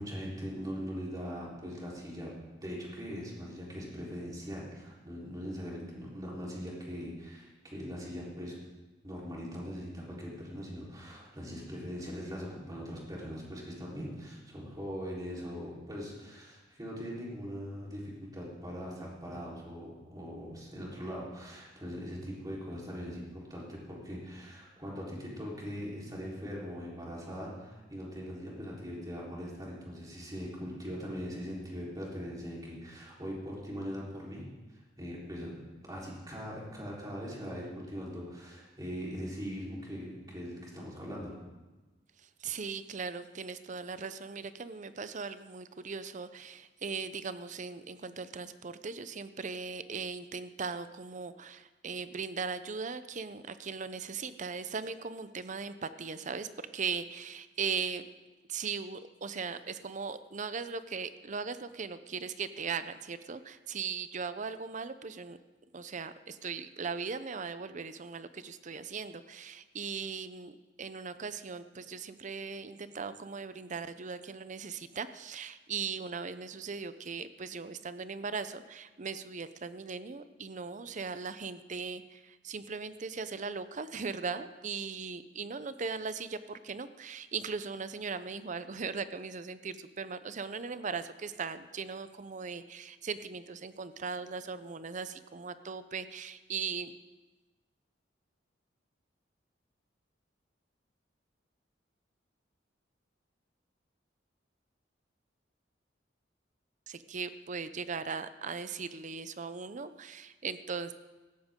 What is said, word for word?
Mucha gente no, no les da pues la silla, de hecho que es una silla que es preferencial, no, no es necesariamente una, una silla que, que la silla pues normalita o necesita cualquier persona, sino las sillas preferenciales las ocupan otras personas pues que están bien, son jóvenes o pues que no tienen ninguna dificultad para estar parados o, o en otro lado. Entonces ese tipo de cosas también es importante porque cuando a ti te toque estar enfermo o embarazada y no tienes silla, pues a ti te va a molestar. Entonces si se cultiva también ese sentido de pertenencia en que hoy por ti, mañana por mí, eh, pues así cada, cada, cada vez se va a ir cultivando eh, ese civismo que, que, del que estamos hablando. Sí, claro, tienes toda la razón. Mira que a mí me pasó algo muy curioso, eh, digamos, en, en cuanto al transporte. Yo siempre he intentado como eh, brindar ayuda a quien, a quien lo necesita. Es también como un tema de empatía, ¿sabes? Porque eh, si, o sea, es como no hagas lo que, lo hagas lo que no quieres que te hagan, ¿cierto? Si yo hago algo malo, pues yo, o sea, estoy, la vida me va a devolver eso malo que yo estoy haciendo. Y en una ocasión, pues yo siempre he intentado como de brindar ayuda a quien lo necesita, y una vez me sucedió que pues yo estando en embarazo me subí al Transmilenio y no, o sea, la gente simplemente se hace la loca, de verdad, y, y no, no te dan la silla, ¿por qué no? Incluso una señora me dijo algo de verdad que me hizo sentir súper mal, o sea, uno en el embarazo que está lleno como de sentimientos encontrados, las hormonas así como a tope, y sé que puede llegar a, a decirle eso a uno, entonces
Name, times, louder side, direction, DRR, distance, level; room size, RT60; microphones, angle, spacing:
voice 1, 0.0-2.3 2.6-8.5 9.0-34.4 34.7-41.3, equal, 20° right, -4 dB, 3.9 m, -41 dB
voice 2, 42.2-58.0 58.5-65.4 65.7-96.9 106.9-110.9, right 5 dB, 45° right, 12 dB, 0.6 m, -39 dB
17.0 x 14.0 x 3.7 m, 1.2 s
head